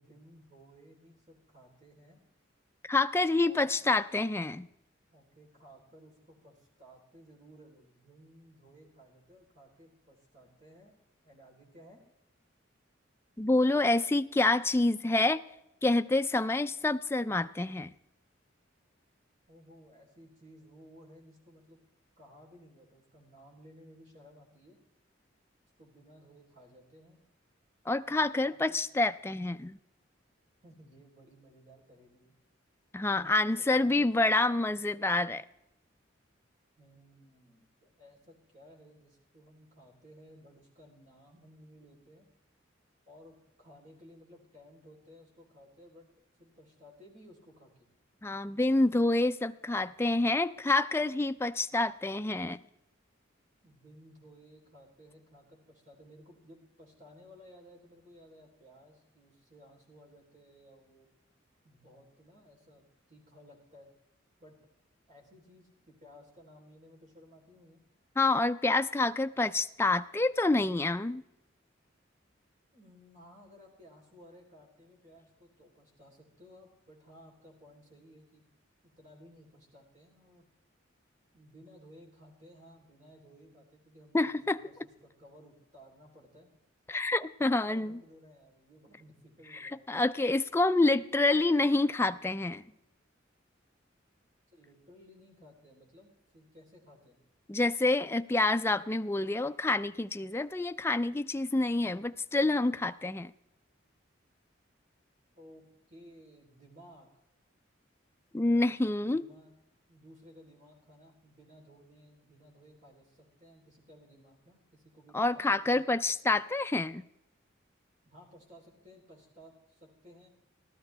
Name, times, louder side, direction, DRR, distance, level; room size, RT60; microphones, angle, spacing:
voice 1, 0.0-2.2 3.4-3.8 5.1-10.9 11.2-12.0 19.5-21.8 22.2-24.8 25.8-27.2 28.1-28.8 30.6-32.3 33.1-34.1 36.8-42.3 43.1-46.1 46.4-47.9 53.6-61.1 61.6-63.9 64.4-64.6 65.1-67.8 72.7-78.4 79.0-80.4 81.3-84.9 85.2-86.5 87.4-90.1 94.5-97.2 105.4-107.1 109.0-109.5 109.9-115.9 118.0-120.3, equal, 40° right, -1 dB, 3.6 m, -57 dB
voice 2, 2.8-4.7 13.4-15.4 15.8-17.9 27.9-29.8 32.9-35.4 48.2-52.6 68.2-71.2 84.1-84.6 86.9-88.0 89.5-92.6 97.5-103.3 108.3-109.2 115.1-117.0, left 2 dB, 15° left, 10 dB, 0.3 m, -27 dB
15.5 x 12.5 x 3.4 m, 0.87 s
head